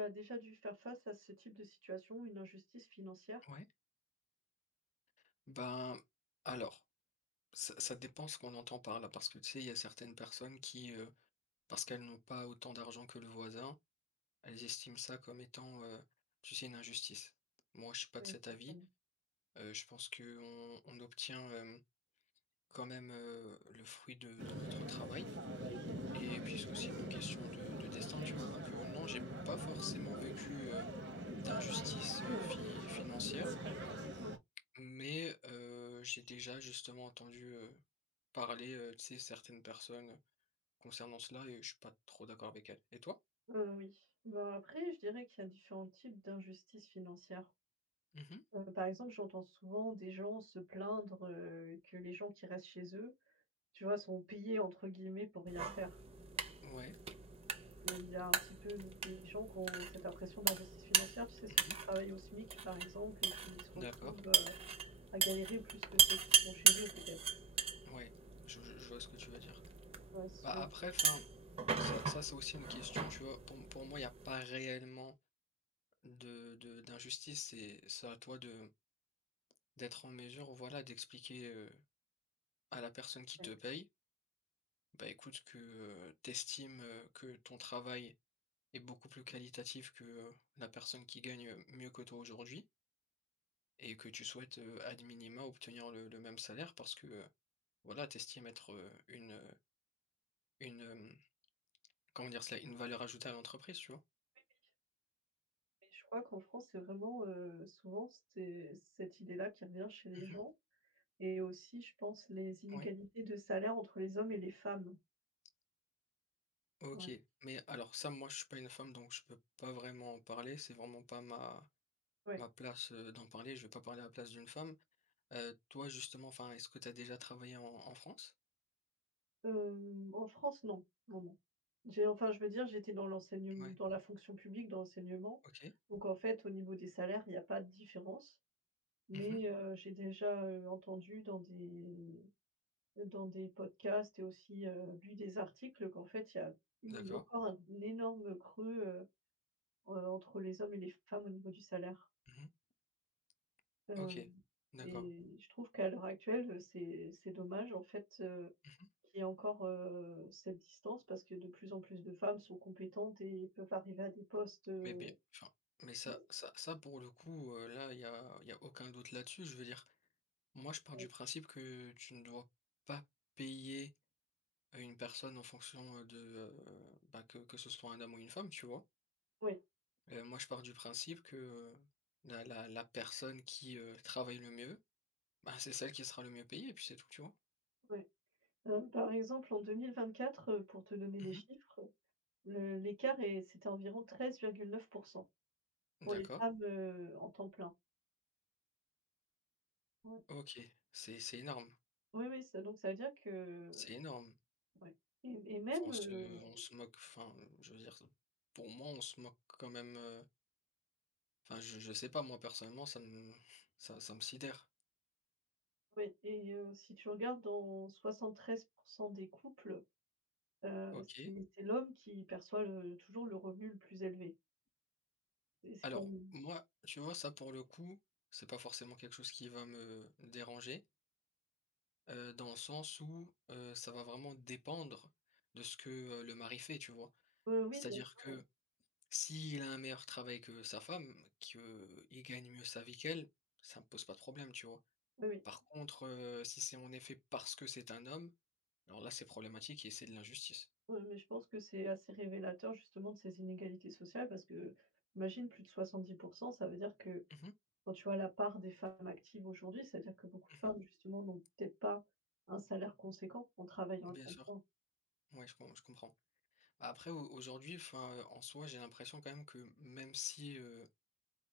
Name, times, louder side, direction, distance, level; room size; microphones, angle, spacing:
voice 1, 0.0-3.4 18.2-18.3 18.7-18.9 26.2-26.4 34.2-34.4 43.5-43.9 44.2-47.5 48.5-53.1 53.7-56.0 57.8-61.5 61.9-64.5 65.1-67.2 70.1-70.6 83.4-83.5 105.9-110.5 111.2-115.0 116.9-117.1 122.3-122.4 129.4-131.3 131.8-135.4 135.9-138.3 139.1-142.3 143.0-146.5 146.8-149.0 149.9-152.0 153.9-154.4 154.8-158.5 159.1-165.1 166.1-166.2 170.9-171.0 179.4-179.6 187.9-188.0 188.6-191.4 191.8-191.9 192.4-195.2 196.1-197.7 200.0-200.2 202.1-203.9 204.8-204.9 205.2-206.5 216.0-219.3 219.6-219.8 220.6-224.3 225.6-226.3 237.5-238.0 238.3-238.4 245.2-245.4 250.9-254.7 255.1-257.2 257.9-262.0 262.5-264.6, equal, 85° right, 1.6 m, -43 dB
voice 2, 5.5-6.0 6.4-6.8 7.5-11.1 11.7-13.8 14.4-16.0 16.4-17.3 17.7-18.7 19.5-21.8 22.7-25.3 26.1-30.9 31.4-33.6 34.7-37.8 38.3-40.2 40.8-43.2 48.1-48.4 56.6-57.0 61.5-61.8 63.7-64.2 67.8-68.1 68.5-69.6 70.4-71.3 71.8-75.1 76.0-78.7 79.8-81.8 82.7-83.9 85.0-88.1 88.7-92.6 93.8-97.3 97.8-99.5 100.6-101.3 102.1-104.0 110.1-110.4 112.7-112.9 116.8-121.7 122.4-124.8 125.3-128.3 133.6-133.7 135.5-135.7 139.1-139.4 146.9-147.2 152.3-152.5 154.0-154.3 154.7-155.1 158.6-158.9 164.8-165.5 165.8-169.8 170.5-172.4 172.9-173.0 173.4-173.9 174.7-178.8 180.1-181.9 182.2-184.8 185.4-187.3 191.2-191.4 196.0-196.4 200.3-201.8 203.7-204.3 205.8-208.1 208.5-209.3 209.6-210.2 211.4-214.7 220.9-221.3 225.8-226.0 226.3-228.0 228.3-230.8 232.1-235.1 235.5-237.1 237.7-238.4 239.1-243.3 243.6-244.8 245.5-248.3 248.9-250.7 257.3-257.5 260.5-260.6 264.1-264.5 265.3-266.1 266.6-270.9, left 5 dB, 35° left, 0.5 m, -48 dB
sound 1, 24.4-34.4, right 1 dB, 60° right, 0.8 m, -44 dB
sound 2, 55.5-74.3, right 6 dB, 30° right, 0.5 m, -38 dB
4.4 x 2.2 x 3.3 m
head